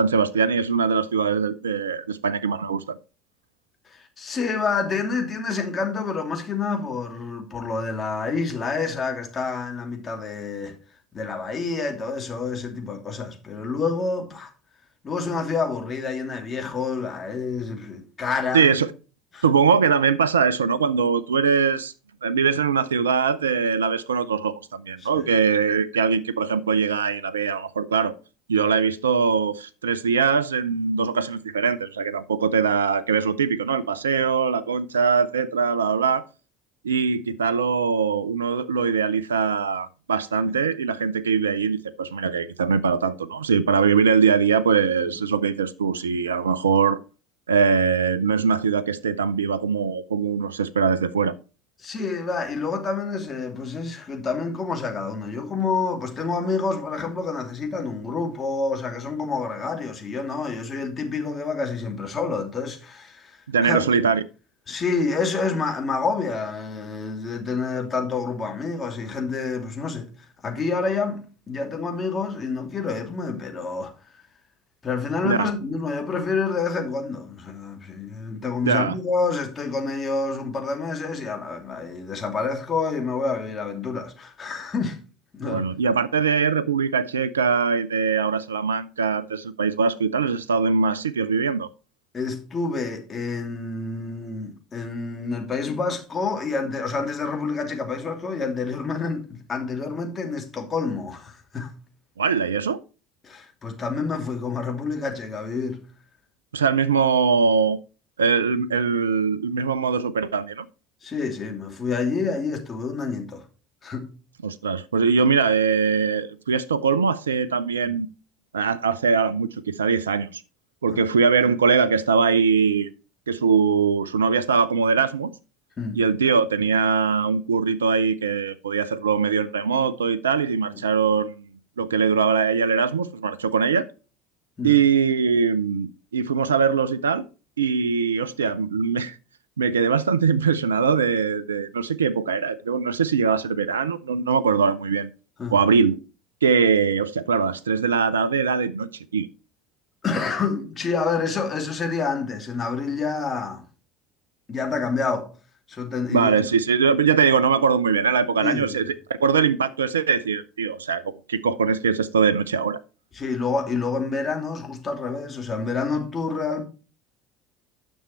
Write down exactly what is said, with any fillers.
San Sebastián y es una de las ciudades de, de, de España que más me gusta. Sí, va, tiene, tiene ese encanto, pero más que nada por, por lo de la isla esa que está en la mitad de, de la bahía y todo eso, ese tipo de cosas. Pero luego, pa, luego es una ciudad aburrida, llena de viejos, va, es Sí, cara. eso. Supongo que también pasa eso, ¿no? Cuando tú eres, vives en una ciudad, eh, la ves con otros ojos también, Sí, ¿no? Que, que alguien que, por ejemplo, llega y la ve, a lo mejor, claro, yo la he visto uf, tres días en dos ocasiones diferentes, o sea que tampoco te da, que ves lo típico, ¿no? El paseo, la concha, etcétera, bla, bla, bla. Y quizá lo, uno lo idealiza bastante y la gente que vive allí dice, pues mira, que quizás no hay para tanto, ¿no? Si para vivir el día a día, pues es lo que dices tú, si a lo mejor eh, no es una ciudad que esté tan viva como, como uno se espera desde fuera. Sí, va, y luego también es, eh, pues es que también cómo sea cada uno. Yo como, pues tengo amigos, por ejemplo, que necesitan un grupo, o sea, que son como gregarios, y yo no, yo soy el típico que va casi siempre solo. Entonces, Llanero claro, solitario. sí, eso es ma- me agobia, eh, de tener tanto grupo de amigos y gente, pues no sé. Aquí ahora ya, ya tengo amigos y no quiero irme, pero, pero al final me pasa Ya, lo mismo, yo prefiero ir de vez en cuando. O sea, si tengo mis ya. amigos, estoy con ellos un par de meses y ahora venga, y desaparezco y me voy a vivir aventuras. No. Bueno, y aparte de República Checa y de ahora Salamanca, antes el País Vasco y tal, ¿has estado en más sitios viviendo? Estuve en, en el País Vasco y ante- o sea, antes de República Checa, País Vasco y anteriormente, anteriormente en Estocolmo. ¿Cuál? ¿Y eso? Pues también me fui como a República Checa a vivir. O sea, el mismo, el, el- el mismo modus operandi, ¿no? Sí, sí, me fui allí, allí estuve un añito. Ostras, pues yo mira, eh, fui a Estocolmo hace también, ha- hace ah, mucho, quizá diez años, porque fui a ver un colega que estaba ahí, que su, su novia estaba como de Erasmus, y el tío tenía un currito ahí que podía hacerlo medio en remoto y tal, y marcharon lo que le duraba a ella el Erasmus, pues marchó con ella, y, y fuimos a verlos y tal, y hostia, me, me quedé bastante impresionado de, de- no sé qué época era, creo- no sé si llegaba a ser verano, no, no me acuerdo ahora muy bien, o abril, que, hostia, claro, a las tres de la tarde era de noche, tío. Sí, a ver, eso, eso sería antes. En abril ya, ya te ha cambiado. Eso te- y- Vale, sí, sí, yo ya te digo, no me acuerdo muy bien, en la época del año, sí, sí, sí, recuerdo el impacto ese de decir, tío, o sea, ¿qué cojones que es esto de noche ahora? sí, luego, y luego en verano es justo al revés. O sea, en verano tú real-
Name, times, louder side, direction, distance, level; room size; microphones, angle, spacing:
voice 1, 0.0-3.0 18.5-18.9 19.4-21.9 22.2-28.1 28.5-36.2 36.8-47.0 47.5-51.3 63.5-64.2 75.2-75.5 78.7-79.0 85.4-91.7 102.2-102.8 106.5-107.8 108.2-110.7 114.4-118.1 118.5-120.4 120.8-122.9 123.3-125.3 125.9-131.4 131.8-133.9 134.6-137.2 137.6-139.2 139.6-145.1 145.5-146.0 146.4-149.3 156.1-162.8, right 6 dB, 80° right, 0.4 m, -22 dB
voice 2, 3.8-10.8 11.1-14.5 15.0-18.7 19.3-19.4 25.0-25.3 51.8-64.1 64.7-73.9 74.8-85.0 85.3-85.7 92.1-101.7 103.2-105.8 111.0-113.4 113.8-114.1 117.9-118.0 120.9-121.1 125.8-126.0 130.7-130.8 134.6-134.8 145.4-145.6 150.0-153.7 154.5-155.3 155.7-156.5 158.4-158.8 163.1-166.6, left 4 dB, 30° left, 2.7 m, -28 dB
10.0 x 6.2 x 4.3 m
figure-of-eight pair, 65°, 0 cm